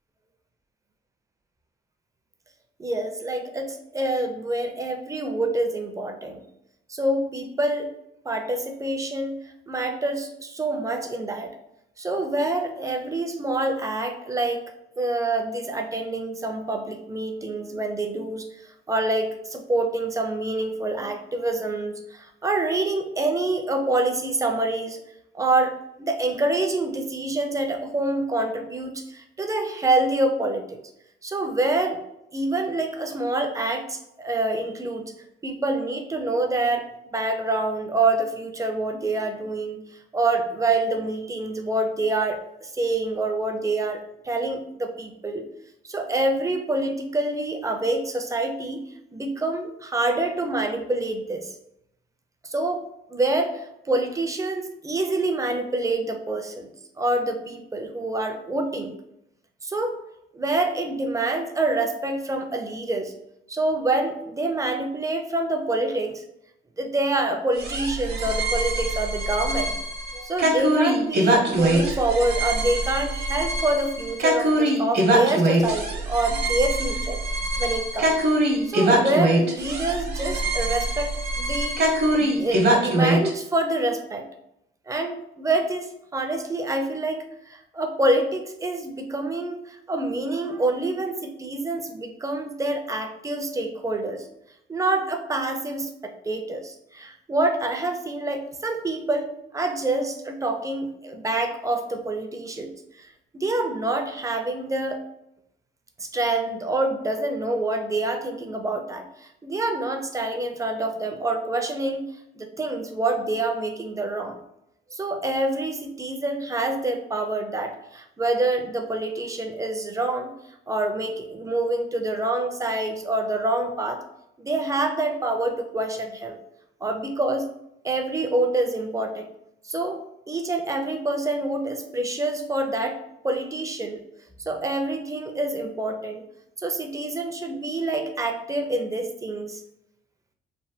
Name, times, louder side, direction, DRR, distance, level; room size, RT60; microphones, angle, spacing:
voice 1, 2.8-6.4 6.9-7.9 8.2-9.4 9.7-11.5 12.0-14.6 15.0-25.0 25.3-30.8 31.2-32.0 32.3-35.1 35.4-39.8 40.1-45.5 45.8-48.8 49.1-51.5 52.4-56.7 57.0-59.0 59.6-60.0 60.3-63.1 63.5-66.2 66.8-69.7 70.1-77.2 77.6-78.2 78.6-81.8 82.1-84.2 84.9-94.3 94.7-105.0 106.0-112.0 112.4-114.4 114.9-120.3 120.7-124.0 124.4-126.4 126.8-127.5 127.8-129.3 129.6-133.0 133.2-134.0 134.5-136.2 136.6-139.6, right 2 dB, 15° right, 5 dB, 0.4 m, -26 dB
sound 1, 67.6-83.3, right 1 dB, 55° right, 0.9 m, -23 dB
3.2 x 2.1 x 2.7 m, 0.79 s
cardioid pair, 90°, 20 cm